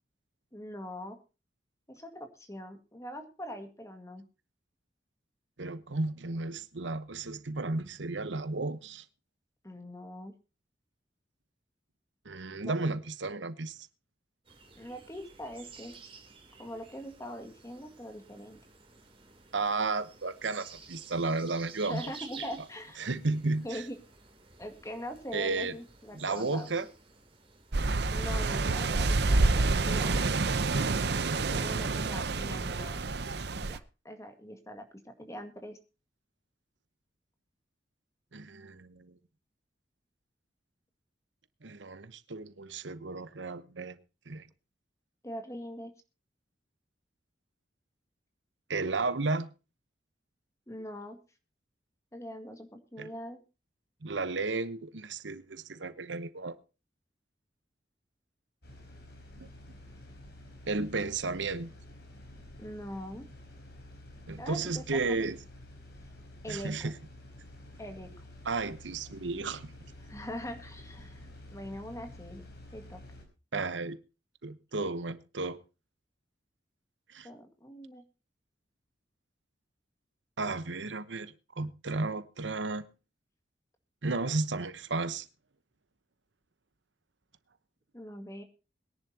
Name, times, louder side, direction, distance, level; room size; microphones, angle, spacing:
voice 1, 0.5-1.2 1.9-4.2 9.6-10.3 12.6-12.7 14.7-16.0 16.6-18.6 21.9-23.0 23.6-24.0 24.6-26.7 28.1-30.3 31.5-33.0 33.6-35.8 45.2-45.9 50.7-51.2 52.1-53.4 62.6-63.3 64.4-65.3 66.4-66.9 67.8-68.1 70.0-72.5 72.7-73.0 77.2-78.0 87.9-88.4, equal, 15° left, 2.0 m, -42 dB
voice 2, 5.6-9.0 12.2-13.8 19.5-22.0 23.0-23.8 25.3-25.7 26.1-26.9 38.3-39.1 41.6-44.0 44.3-44.5 48.7-49.5 53.0-53.1 54.0-56.6 59.4-59.5 60.7-61.7 64.3-65.4 66.5-66.9 68.4-69.7 73.5-74.0 74.4-75.6 77.1-77.3 80.4-82.8 84.0-85.3, right 3 dB, 85° right, 1.0 m, -33 dB
sound 1, 14.4-31.2, right 5 dB, 30° right, 3.2 m, -53 dB
sound 2, 27.7-33.8, right 3 dB, 65° right, 0.8 m, -28 dB
sound 3, 58.6-73.2, left 1 dB, 60° left, 4.3 m, -50 dB
22.0 x 10.5 x 2.9 m
head